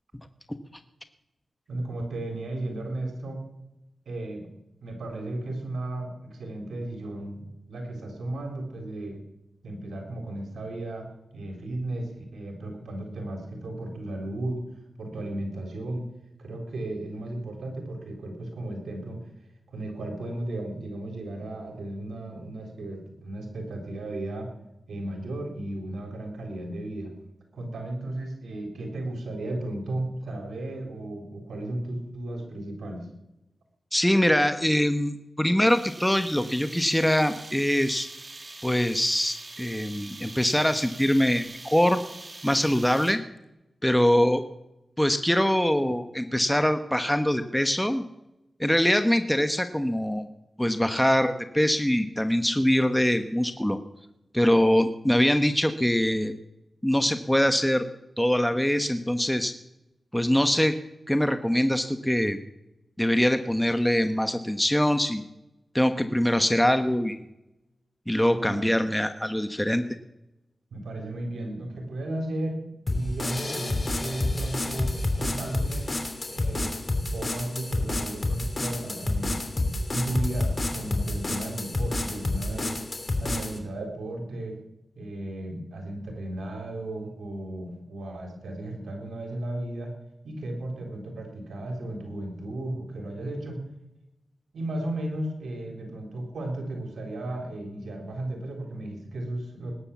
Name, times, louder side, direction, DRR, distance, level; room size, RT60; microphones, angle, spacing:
voice 1, 1.7-3.4 4.1-4.5 4.8-9.2 9.6-11.1 11.3-14.6 15.0-16.0 16.4-19.2 19.7-24.5 24.9-27.1 27.5-33.1 68.3-68.7 70.7-72.6 72.9-75.9 76.3-76.7 77.1-79.4 79.9-82.8 83.2-84.6 85.0-89.9 90.2-93.6 94.5-99.7, right 1 dB, 90° right, 3 dB, 3.7 m, -34 dB
voice 2, 33.9-38.1 38.6-42.0 42.4-43.2 43.8-44.4 45.0-48.0 48.6-50.3 50.6-53.8 54.3-56.3 56.8-57.9 58.2-59.5 60.1-60.8 61.1-62.4 63.0-65.2 65.7-67.2 68.1-69.8, equal, 5° left, 9 dB, 1.1 m, -23 dB
sound 1, 35.7-43.4, right 2 dB, 40° right, 1.9 m, -43 dB
sound 2, 72.9-83.6, left 2 dB, 45° left, 3.0 m, -29 dB
19.0 x 9.7 x 7.2 m, 0.91 s
cardioid pair, 45°, 0 cm